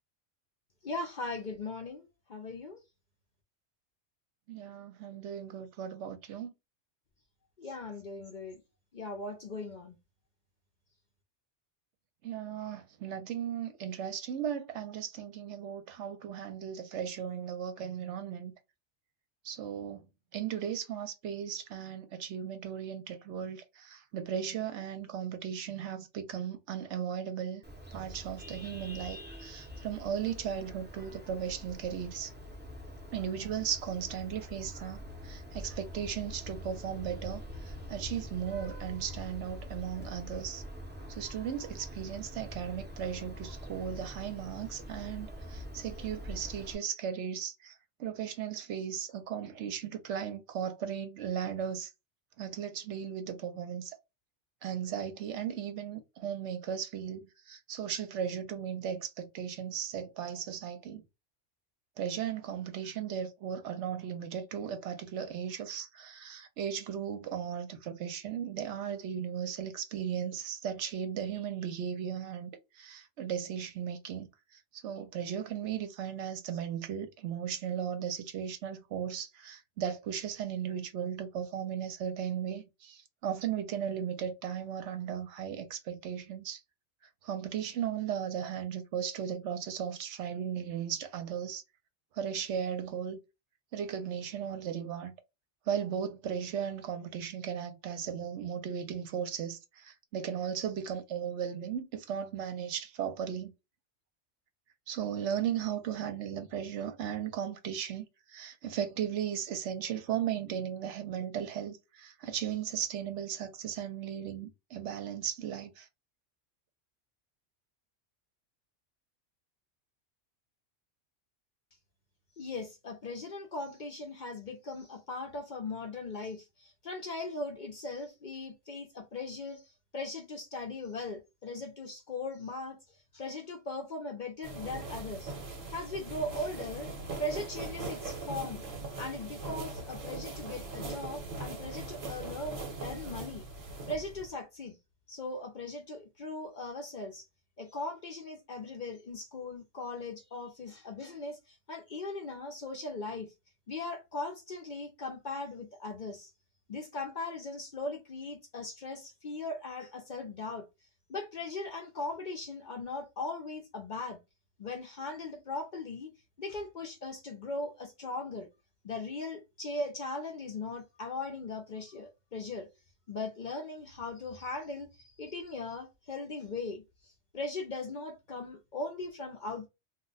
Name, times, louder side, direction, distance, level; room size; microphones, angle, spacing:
voice 1, 0.8-2.8 7.6-8.6 8.9-10.0 122.4-129.6 129.9-132.8 133.1-135.3 135.7-136.9 137.2-138.6 139.0-143.4 143.9-144.8 145.1-147.2 147.6-153.3 153.7-156.3 156.7-160.6 161.1-164.2 164.6-166.1 166.4-168.5 168.8-172.7 173.1-176.8 177.3-179.7, left 2 dB, 50° left, 0.6 m, -39 dB
voice 2, 4.5-6.5 12.2-18.5 19.4-20.0 20.3-27.6 27.9-32.3 33.1-40.6 41.1-47.7 48.0-51.9 52.4-54.0 54.6-61.0 62.0-72.5 72.8-74.3 74.7-86.6 87.2-91.6 92.2-93.2 93.7-95.1 95.7-103.5 104.9-115.9, right 8 dB, 75° right, 0.9 m, -36 dB
Vehicle horn car horn honking, 27.6-46.7, equal, 10° right, 0.5 m, -45 dB
sound 1, 134.4-144.3, right 3 dB, 50° right, 1.0 m, -40 dB
2.3 x 2.1 x 3.8 m
omnidirectional pair, 1.2 m